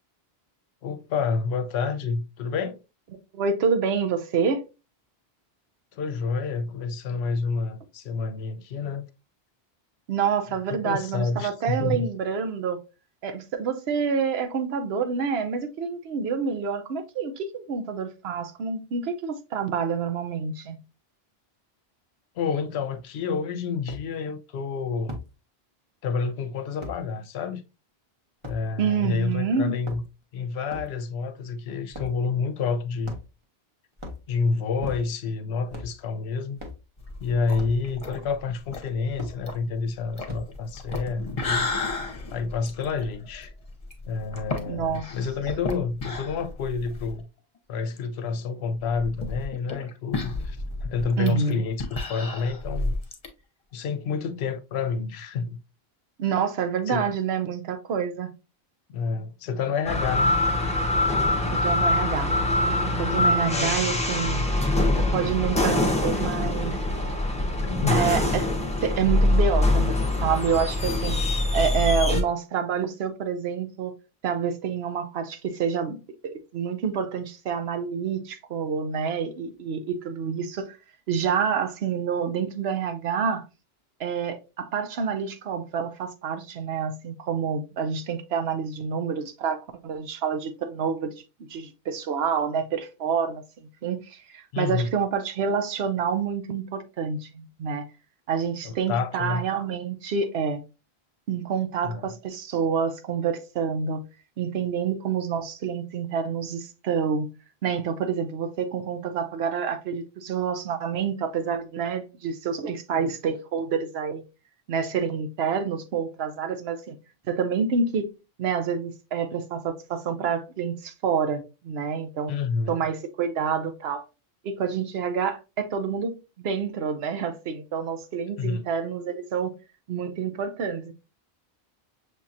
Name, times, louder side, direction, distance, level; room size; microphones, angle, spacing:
voice 1, 0.8-2.8 5.9-9.1 10.7-12.1 22.4-25.2 26.0-27.6 28.4-30.0 30.3-33.2 34.3-36.6 37.2-41.7 42.3-43.5 44.1-47.3 47.7-52.9 53.7-55.6 56.9-57.1 58.9-60.4 63.1-64.0 67.6-68.0 94.5-94.9 98.6-99.4 101.8-102.1 122.3-122.8 128.4-128.6, left 5 dB, 85° left, 0.8 m, -29 dB
voice 2, 3.3-4.7 10.1-12.8 13.2-20.8 28.8-29.7 44.7-45.1 51.2-51.6 56.2-58.3 61.5-62.3 63.0-64.5 65.0-66.8 67.9-68.5 68.8-71.2 71.5-73.9 74.2-76.0 76.5-80.8 81.1-83.4 84.0-91.1 91.5-97.9 98.3-100.6 101.3-104.0 104.4-107.3 107.6-114.2 114.7-117.0 117.3-118.1 118.4-122.3 122.7-124.0 124.4-129.5 129.9-130.9, right 6 dB, 75° right, 0.9 m, -28 dB
sound 1, 23.9-24.0 25.1-25.3 26.8-27.0 28.4-28.6 29.7-30.2 30.7-30.9 31.9-32.2 33.0-33.4 33.9-34.2 34.8-35.3 35.7-36.0 36.6-36.8 37.5-37.8 39.2-39.4 40.3-40.5 41.4-41.7, left 1 dB, 30° right, 0.9 m, -38 dB
sound 2, 37.0-47.2 47.5-47.6 48.0-48.1 48.8-53.3, left 3 dB, 40° left, 0.9 m, -33 dB
sound 3, 59.8-72.2, left 1 dB, 10° left, 0.5 m, -24 dB
6.3 x 2.8 x 2.4 m
omnidirectional pair, 1.1 m